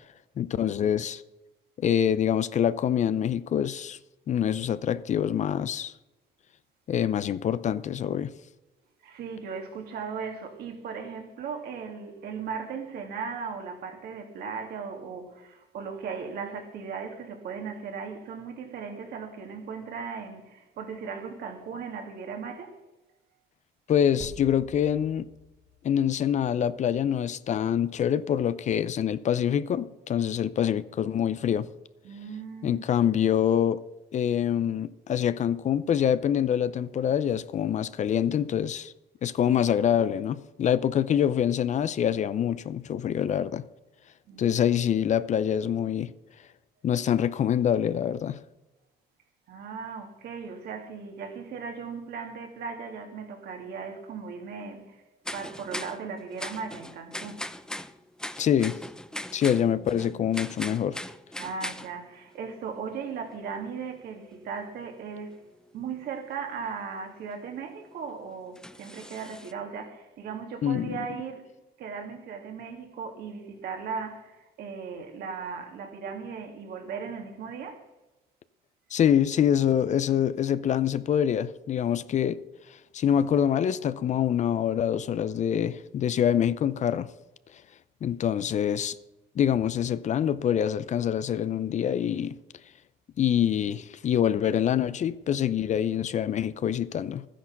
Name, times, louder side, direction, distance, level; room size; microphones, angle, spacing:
voice 1, 0.4-1.2 1.8-4.0 4.3-5.9 6.9-8.3 23.9-25.3 25.8-31.7 32.6-33.8 34.1-38.9 39.2-43.6 44.4-46.1 46.8-48.4 58.4-58.8 59.3-61.0 70.6-71.0 78.9-82.4 82.9-87.1 88.0-89.0 89.4-92.4 93.2-97.3, left 9 dB, 45° left, 0.6 m, -25 dB
voice 2, 9.0-22.8 32.0-32.8 44.3-44.5 49.5-55.0 55.3-57.5 59.5-60.7 61.4-65.4 65.7-71.5 71.8-77.8, right 5 dB, 70° right, 2.6 m, -37 dB
sound 1, 24.2-26.8, equal, 15° right, 2.1 m, -47 dB
sound 2, 55.2-62.8 63.4-63.5 64.6-64.7 64.9-65.0 65.3-65.5 66.2-66.3 67.2-67.3 68.5-69.5, left 1 dB, 5° left, 0.7 m, -39 dB
13.0 x 10.0 x 5.9 m
cardioid pair, 110°, 17 cm